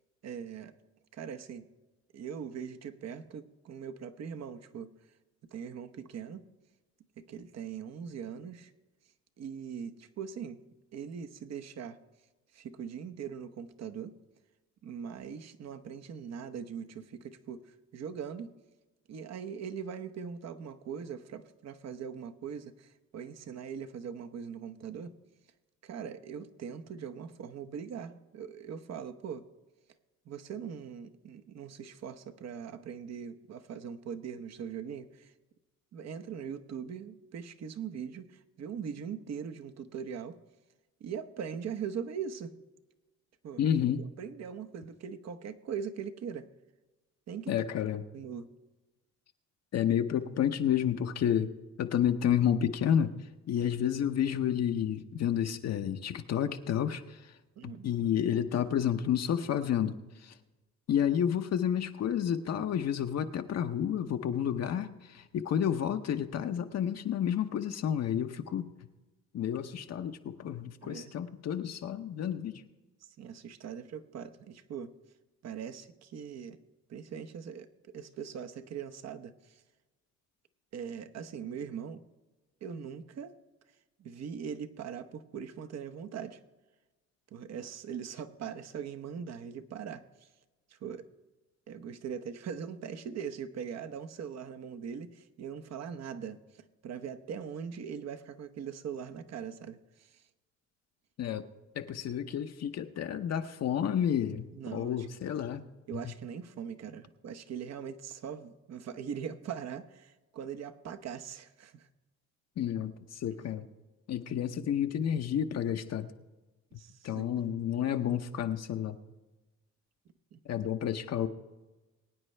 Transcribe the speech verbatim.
É, cara, assim, eu vejo de perto com meu próprio irmão, tipo, eu tenho um irmão pequeno, é que ele tem onze anos, e, tipo assim, ele se deixar, fica o dia inteiro no computador, mas não aprende nada de útil, fica, tipo, jogando, e aí ele vai me perguntar alguma coisa, pra, pra fazer alguma coisa, ou ensinar ele a fazer alguma coisa no computador, cara, eu tento de alguma forma obrigar, eu, eu falo, pô. Você não, não se esforça para aprender a fazer um poder no seu joguinho? Entra no YouTube, pesquisa um vídeo, vê um vídeo inteiro de um tutorial e aprende a resolver isso. Tipo, Uhum. aprender uma coisa do que ele, qualquer coisa que ele queira. Tem que É, ter cara, estímulo. é meio preocupante mesmo, porque eu também tenho um irmão pequeno e às vezes eu vejo ele vendo esse, é, TikTok e tal, Uhum. e ele tá, por exemplo, no sofá vendo. E aí eu vou fazer minhas coisas e tal, às vezes eu vou até pra rua, vou pra algum lugar, e quando eu volto ele tá exatamente na mesma posição. Aí eu fico meio assustado, tipo, pô, ele ficou esse É, tempo todo só vendo vídeo. sim, assustado e preocupado. E, tipo, parece que, principalmente essa, esse pessoal, essa criançada, é, assim, meu irmão, eu nunca vi ele parar por pura e espontânea vontade. Por- é s- Ele só para se alguém mandar ele parar. Tipo, eu gostaria até de fazer um teste desse, de pegar, dar um celular na mão dele e não falar nada, pra ver até onde ele vai ficar com aquele celular na cara, sabe? É, é possível que ele fique até da fome, Não, ou acho, sei lá. eu acho que nem fome, cara. Eu acho que ele realmente só vai- iria parar quando ele apagasse. Não, pode ser, cara. E criança tem muita energia para gastar. Então, Sim. não é bom ficar no celular. É bom praticar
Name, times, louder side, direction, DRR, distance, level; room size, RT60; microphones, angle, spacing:
voice 1, 0.2-0.7 1.1-1.7 2.1-4.9 5.5-6.4 7.2-8.7 9.4-10.6 10.9-12.0 12.5-14.1 14.8-18.5 19.1-25.1 25.8-29.4 30.3-35.3 35.9-40.4 41.0-42.5 43.4-43.6 44.2-46.5 47.3-47.5 48.1-48.5 57.6-57.9 70.8-71.2 73.2-74.9 75.4-76.6 76.9-79.6 80.7-82.0 82.6-83.3 84.0-86.4 87.3-90.3 90.7-91.1 91.7-96.4 96.8-100.2 104.5-105.1 105.9-111.9 116.8-117.4 120.3-120.4, right 7 dB, 60° right, 8 dB, 0.9 m, -41 dB
voice 2, 43.6-44.0 47.5-48.0 49.7-51.5 51.8-53.1 53.5-57.2 57.6-60.3 60.9-68.7 69.3-72.6 101.2-101.4 101.8-105.6 112.6-113.7 114.1-116.1 117.0-119.0 120.5-121.3, left 9 dB, 55° left, 6 dB, 0.7 m, -30 dB
22.0 x 9.1 x 3.3 m, 1.1 s
cardioid pair, 90°, 30 cm